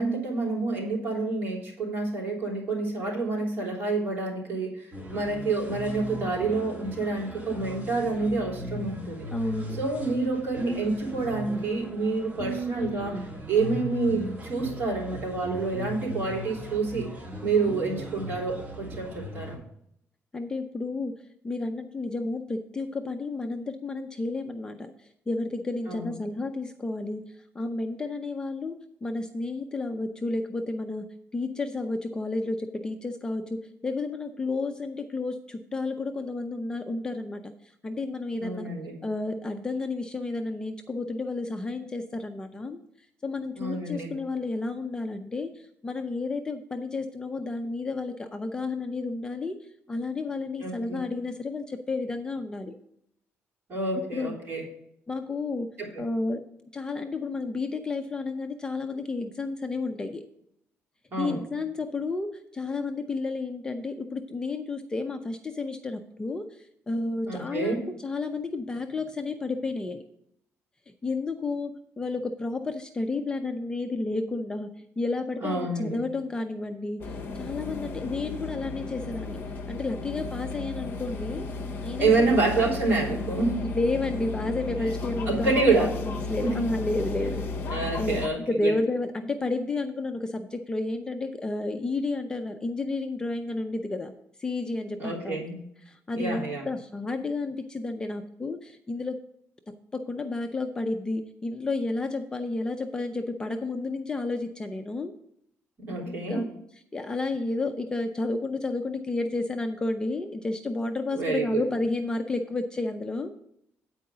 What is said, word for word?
అంతట మనము ఎన్ని పనులు నేర్చుకున్నా సరే కొన్ని కొన్ని సార్లు మనకు సలహా ఇవ్వడానికి, మనకి మనల్ని ఒక దారిలో ఉంచడానికి ఒక మెంటార్ అనేది అవసరం ఉంటది. అవును. సో మీరొకరిని ఎంచుకోవడానికి మీరు పర్సనల్‌గా ఏమేమి చూస్తారనమాట? వాళ్ళలో ఎలాంటి క్వాలిటీస్ చూసి మీరు ఎంచుకుంటారో కొంచెం చెప్తారా? అంటే ఇప్పుడు మీరన్నట్టు నిజము. ప్రతి ఒక్క పని మనంతటికి మనం చేయలేమనమాట. ఎవరి దగ్గర నుంచన్నా అవును. సలహా తీసుకోవాలి. ఆ మెంటర్ అనేవాళ్ళు మన స్నేహితులవ్వచ్చు, లేకపోతే మన టీచర్స్ అవ్వచ్చు, కాలేజ్‌లో చెప్పే టీచర్స్ కావచ్చు, లేకపోతే మన క్లోజ్ అంటే క్లోజ్ చుట్టాలు కూడా కొంతమంది ఉన్న ఉంటారనమాట. అంటే మనం ఏదన్నా అవునండి. ఆహ్, అర్థం గాని విషయం ఏదైనా నేర్చుకోబోతుంటే వాళ్ళు సహాయం చేస్తారనమాట. సో, మనం చూజ్ అవునండి. చేసుకునే వాళ్ళు ఎలా ఉండాలంటే, మనం ఏదైతే పని చేస్తున్నామో దాని మీద వాళ్ళకి అవగాహన అనేది ఉండాలి. అలానే వాళ్ళని ఓకే. సలహా అడిగినా సరే వాళ్ళు చెప్పే విధంగా ఉండాలి. ఓకే. ఇప్పుడు ఓకే. మాకు చెప్పండి. ఆహ్, చాలా అంటే ఇప్పుడు మనం బీటెక్ లైఫ్‌లో అనంగానే చాలా మందికి ఎగ్జామ్స్ అనేవుంటాయి. ఈ అవును. ఎగ్జామ్స్ అప్పుడు చాలామంది పిల్లలేంటంటే ఇప్పుడు నేను చూస్తే మా ఫస్ట్ సెమిస్టర్ అప్పుడు ఆహ్, ఓకే. చాలా అంటే చాలా మందికి బ్యాక్‌లాగ్స్ అనేవి పడిపోయినాయి. ఎందుకు? వాళ్ళొక ప్రాపర్ స్టడీ ప్లాన్ అనేది లేకుండా, ఎలా పడితే అలా అవునండి. చదవటం కానివ్వండి, చాలామందంటే నేను కూడా అలానే చేసేదాన్ని. అంటే లక్కీగా పాస్ అయ్యాననుకోండి. అయినా ఏమైనా సరే బ్యాక్‌లాగ్స్ ఉన్నాయా మీకు? లేవండి. పాస్ అయిపోయా. ఫస్ట్ ఇయర్ మొత్తం ఒక్కటి అన్ని గూడా? బ్యాక్‌లాగ్స్ లేవు. అహా! లేదు. లేదు. ఓకే. ఆహ్, ఇంక ఓకే. గుడ్. దేవుడి దయ వల్ల అంటే పడిద్ది అనుకున్నాను ఒక సబ్జెక్ట్‌లో. ఏంటంటే ఆహ్, ఈడీ అంటారు. ఇంజినీరింగ్ డ్రాయింగ్ అని ఉండిద్ది కదా! సీఈజీ అని చెప్పి ఓకే. అంటారు. అది యాహ్! ఎంత యాహ్! హార్డ్‌గా అనిపిచ్చిదంటే నాకు, ఇందులో తప్పకుండా బ్యాక్‌లాగ్ పడిద్ది. ఇంట్లో ఎలా చెప్పాలి? ఎలా చెప్పాలి? అని చెప్పి పడక ముందు నుంచే ఆలోచిచ్చా నేను. ఓకే. ఇంకా అలా ఏదో ఇక చదువుకుంటూ, చదువుకుంటూ క్లియర్ చేశాననుకోండి. జస్ట్ బార్డర్ పాస్ కూడా వెరీ కాదు. గుడ్. పదిహేను మార్కులు ఎక్కువొచ్చాయి అందులో.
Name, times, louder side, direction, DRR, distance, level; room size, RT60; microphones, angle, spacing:
voice 1, 0.0-9.3 9.8-17.1 17.4-19.6 25.9-26.1 38.4-38.9 43.6-44.1 50.6-51.0 53.7-54.6 55.8-56.0 61.1-61.4 67.2-67.8 75.4-76.0 82.0-83.6 85.3-85.9 86.4-86.7 87.7-88.7 95.0-95.6 96.1-96.6 105.8-106.4 111.1-111.6, right 3 dB, 45° right, -3 dB, 3.1 m, -28 dB
sound 1, 4.9-19.6, right 1 dB, 25° right, 2.8 m, -38 dB
voice 2, 9.3-9.8 17.7-17.8 20.3-24.9 25.3-37.5 37.8-38.7 39.0-42.8 43.2-49.5 49.9-52.8 54.1-54.4 55.1-55.7 56.0-56.4 56.7-60.2 61.2-70.0 71.0-79.4 79.7-81.5 81.8-82.7 83.7-87.4 88.0-94.1 94.4-95.4 95.8-99.2 99.7-105.1 106.1-106.5 106.9-113.3, left 3 dB, 15° left, 5 dB, 0.5 m, -31 dB
sound 2, 77.0-88.3, left 3 dB, 45° left, 0.9 m, -34 dB
8.7 x 4.7 x 6.7 m, 0.73 s
cardioid pair, 160°, 5 cm